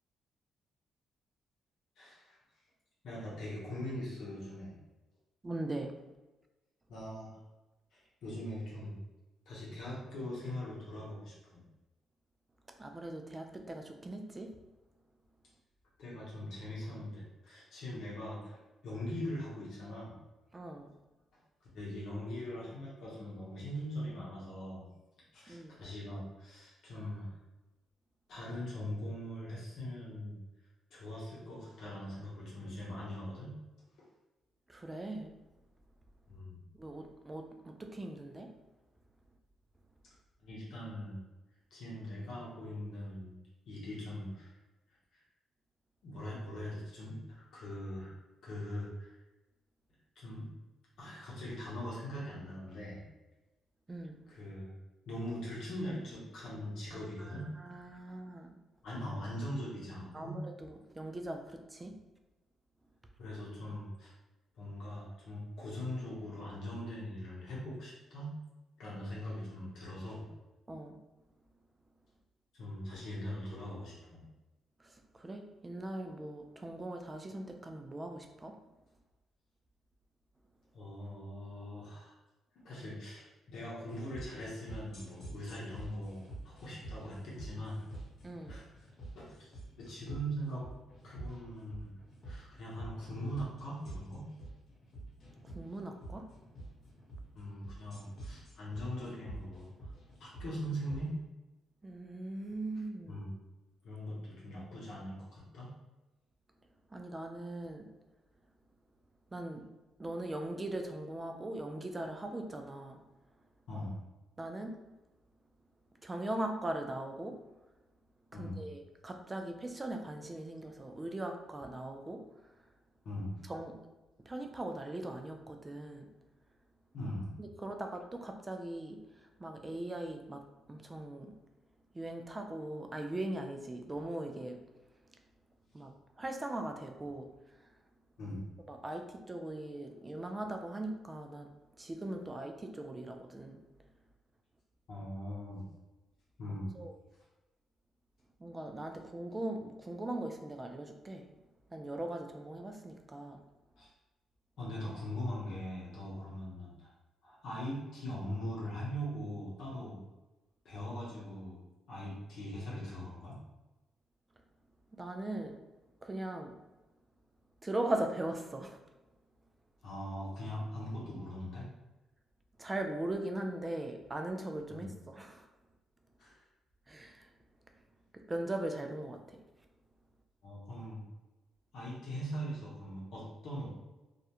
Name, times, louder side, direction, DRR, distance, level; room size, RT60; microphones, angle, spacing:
voice 1, 2.0-2.4 3.0-4.8 6.9-7.4 7.9-9.0 9.5-11.6 16.0-20.2 21.6-24.9 25.3-27.3 28.3-30.4 30.9-33.6 36.3-36.6 40.4-41.2 41.7-43.4 43.7-44.6 45.1-45.2 46.0-48.2 48.4-49.2 50.2-50.5 51.0-53.0 54.3-54.7 55.1-57.5 58.1-58.2 58.8-60.4 63.2-64.1 64.6-68.4 68.8-70.3 72.5-74.2 80.7-82.1 82.5-87.8 88.5-88.7 89.1-90.7 91.0-91.9 92.2-94.3 97.3-99.9 100.2-101.2 103.1-103.3 103.8-105.7 113.7-113.9 118.3-118.6 123.0-123.4 126.9-127.3 138.2-138.4 144.9-145.7 146.4-146.8 153.8-153.9 154.6-156.9 157.2-160.0 160.6-161.6 161.9-163.4 169.8-171.7 174.7-174.9 176.2-176.4 180.4-181.0 181.7-183.7, equal, 75° left, -6 dB, 0.8 m, -41 dB
voice 2, 5.4-5.9 12.8-14.6 20.5-20.9 25.5-25.8 34.7-35.3 36.7-38.5 53.9-54.2 56.9-57.0 57.3-58.5 60.1-62.0 70.7-71.0 74.8-78.6 88.2-88.6 95.4-96.3 101.8-103.2 106.9-107.9 109.3-109.7 110.0-113.0 114.4-114.8 116.0-117.4 118.3-122.5 123.4-123.8 124.3-126.1 127.4-131.4 131.9-134.6 135.7-135.9 136.2-137.7 138.7-141.5 141.8-143.6 146.8-146.9 148.4-151.3 151.7-153.4 164.9-165.6 166.0-166.5 167.6-168.8 172.6-175.5 176.9-177.3 178.1-179.4, right 1 dB, 20° right, 4 dB, 0.3 m, -40 dB
sound 1, 83.9-101.1, right 1 dB, 45° left, 1.0 m, -48 dB
2.4 x 2.1 x 2.8 m, 1.1 s
cardioid pair, 90°, 0 cm